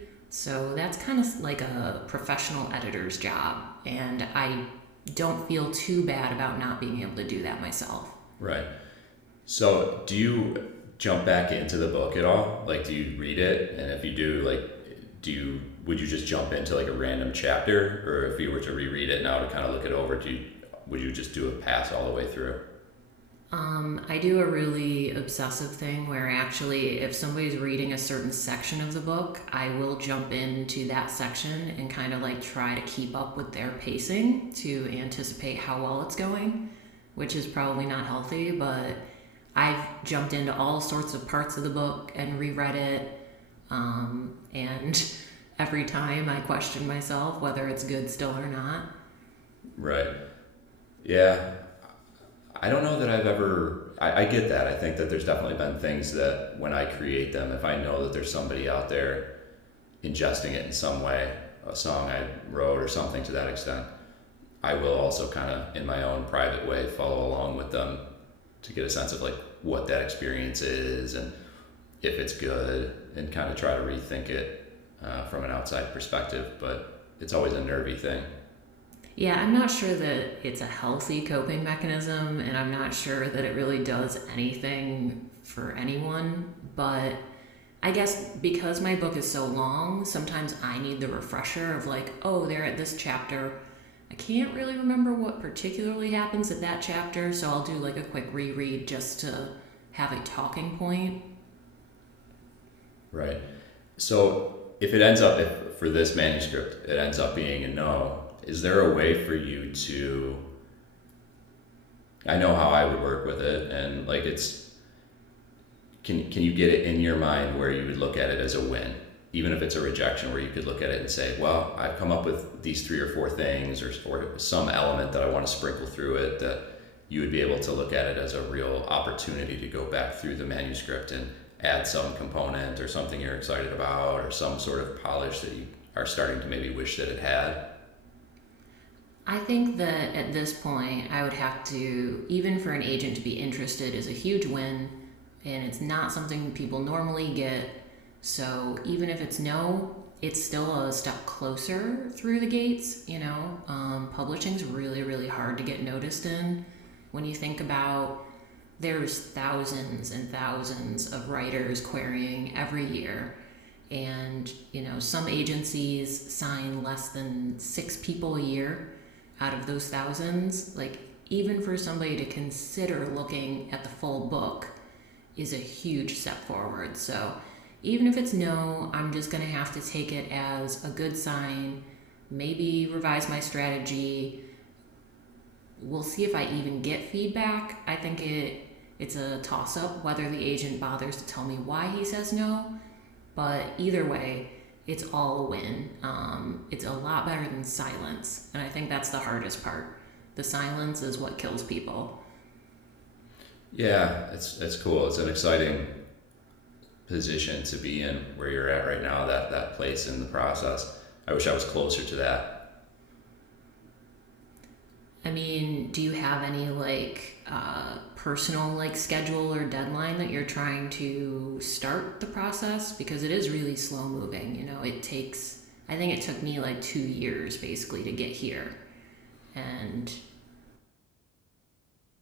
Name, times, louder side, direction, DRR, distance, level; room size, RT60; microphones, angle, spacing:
voice 1, 0.3-3.6 3.8-4.6 5.2-8.0 23.5-29.3 29.5-36.6 37.2-38.9 39.6-43.0 43.7-45.1 45.6-48.8 79.2-85.1 85.6-86.5 86.8-87.1 87.8-93.5 94.2-99.5 99.9-101.1 139.3-144.9 145.4-147.6 148.2-149.9 150.2-156.6 157.1-158.1 158.8-163.3 163.9-168.8 169.4-170.9 171.3-174.5 175.4-177.3 177.8-181.7 182.3-184.3 185.8-187.6 187.9-188.5 189.1-192.7 193.4-194.4 194.9-199.8 200.4-202.1 215.2-222.0 222.3-225.5 225.9-228.7 229.6-230.2, right 5 dB, 35° right, 6 dB, 0.4 m, -30 dB
voice 2, 8.4-9.0 9.5-10.6 11.0-14.9 15.2-20.4 20.9-22.6 49.7-50.1 51.0-51.5 52.5-59.2 60.0-63.9 64.6-68.0 68.6-69.4 69.6-71.7 72.0-74.5 75.0-76.8 77.2-78.3 103.1-104.4 104.8-110.4 112.2-114.5 116.0-119.0 119.3-131.3 131.6-135.7 135.9-137.6 203.4-205.9 207.1-212.4, left 4 dB, 40° left, 5 dB, 0.6 m, -28 dB
5.7 x 3.7 x 2.3 m, 0.97 s
cardioid pair, 90°, 30 cm